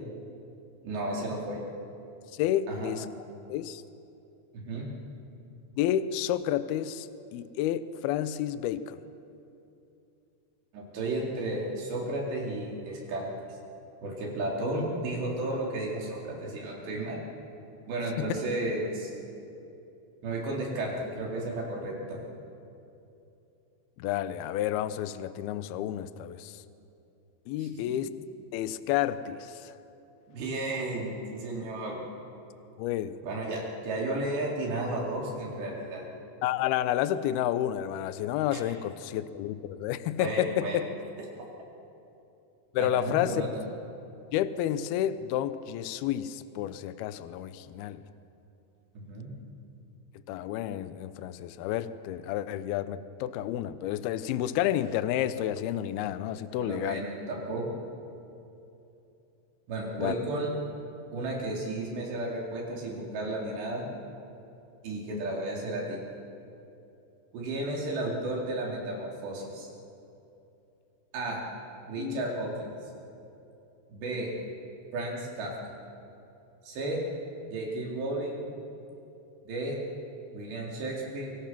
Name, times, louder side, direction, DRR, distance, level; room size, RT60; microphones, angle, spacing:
voice 1, 0.8-1.6 2.7-2.9 4.5-4.9 10.7-13.3 14.0-17.2 17.9-19.1 20.2-22.2 27.6-27.9 30.3-32.0 33.2-36.1 38.5-38.6 40.2-40.8 42.8-43.5 48.9-49.3 56.5-57.6 59.7-60.5 61.1-63.9 64.8-66.0 67.3-69.7 71.1-71.4 71.9-72.7 73.9-74.3 74.9-75.7 76.6-77.0 77.4-78.3 79.4-79.8 80.3-81.4, right 2 dB, 65° right, -2 dB, 5.8 m, -33 dB
voice 2, 2.3-3.1 3.5-3.8 5.8-9.0 18.2-18.4 24.0-26.6 27.5-28.1 28.5-29.7 32.8-33.2 36.4-40.9 42.7-43.3 44.3-48.0 50.3-57.0 60.0-60.2 72.0-72.2, left 11 dB, 80° left, 13 dB, 2.3 m, -30 dB
28.0 x 24.5 x 6.1 m, 2.8 s
omnidirectional pair, 5.4 m